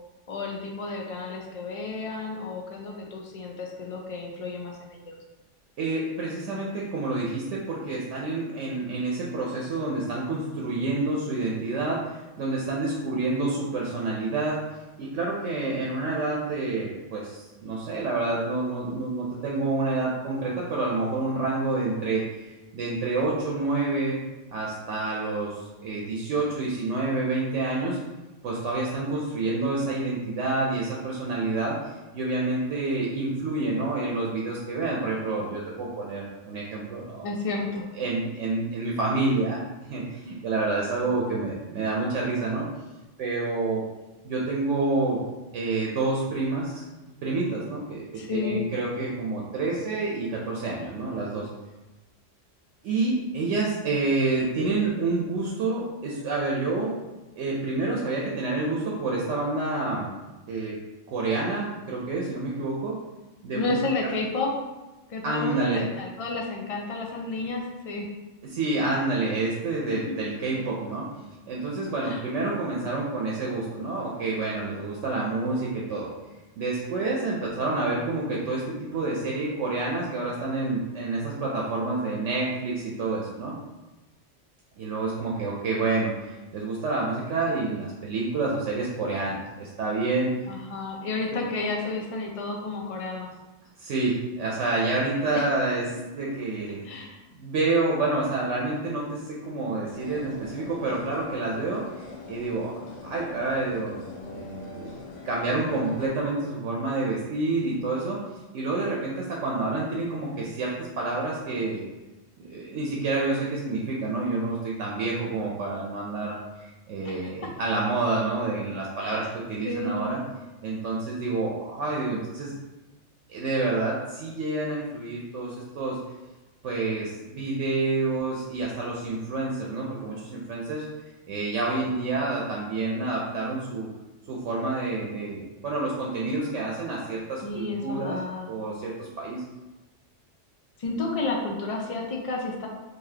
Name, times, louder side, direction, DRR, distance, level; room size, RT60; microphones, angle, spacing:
voice 1, 0.3-5.1 37.2-37.9 48.1-48.6 63.5-64.5 65.1-68.1 69.9-70.0 70.5-70.6 72.0-72.2 90.5-93.3 95.3-95.5 96.8-97.2 117.0-117.5 119.0-119.2 119.6-120.1 137.4-138.5 140.8-142.7, left 3 dB, 60° left, 0 dB, 0.3 m, -31 dB
voice 2, 5.8-14.6 15.0-24.2 24.5-28.0 28.4-37.3 37.9-42.6 43.2-43.8 44.2-45.2 45.5-46.8 47.2-51.5 52.8-56.9 57.4-60.1 60.5-60.8 61.1-63.0 63.4-64.1 65.2-65.8 68.5-71.1 71.5-76.1 76.6-83.6 84.8-90.3 93.8-96.8 97.3-102.7 103.0-104.9 105.2-108.2 108.5-111.8 112.4-120.2 120.6-122.5 123.3-126.0 126.6-130.8 131.3-133.9 134.3-138.2 138.5-139.4, right 3 dB, 75° right, -3 dB, 0.9 m, -28 dB
sound 1, 99.9-106.1, left 3 dB, 85° left, 1.0 m, -42 dB
4.0 x 2.8 x 2.7 m, 1.1 s
omnidirectional pair, 1.3 m